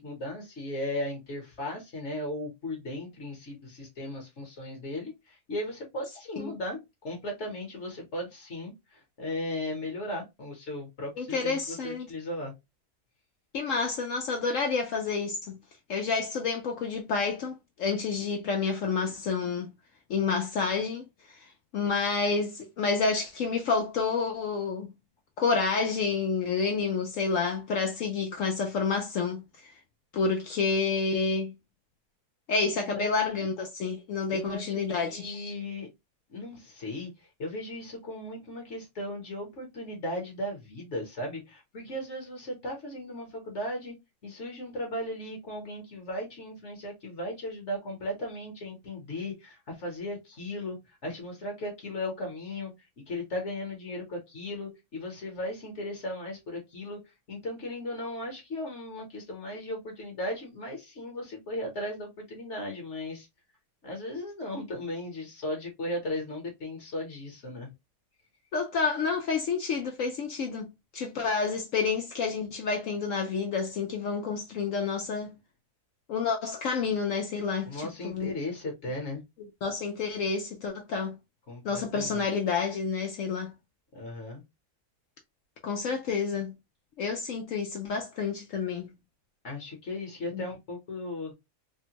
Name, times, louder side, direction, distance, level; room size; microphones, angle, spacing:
voice 1, 0.0-12.5 32.9-33.5 34.3-35.9 36.3-43.9 44.2-63.3 63.8-67.7 77.7-79.2 81.5-82.3 83.9-84.4 89.4-91.3, left 1 dB, 50° left, 1.1 m, -36 dB
voice 2, 11.2-12.1 13.5-15.6 15.9-19.7 20.1-21.4 21.7-24.9 25.4-29.7 30.1-31.5 32.5-35.5 68.5-70.7 70.9-75.3 76.1-78.3 79.6-81.2 81.6-83.5 85.6-86.5 87.0-88.9 90.3-90.4, left 5 dB, 65° left, 0.8 m, -29 dB
3.4 x 2.1 x 2.8 m
omnidirectional pair, 1.7 m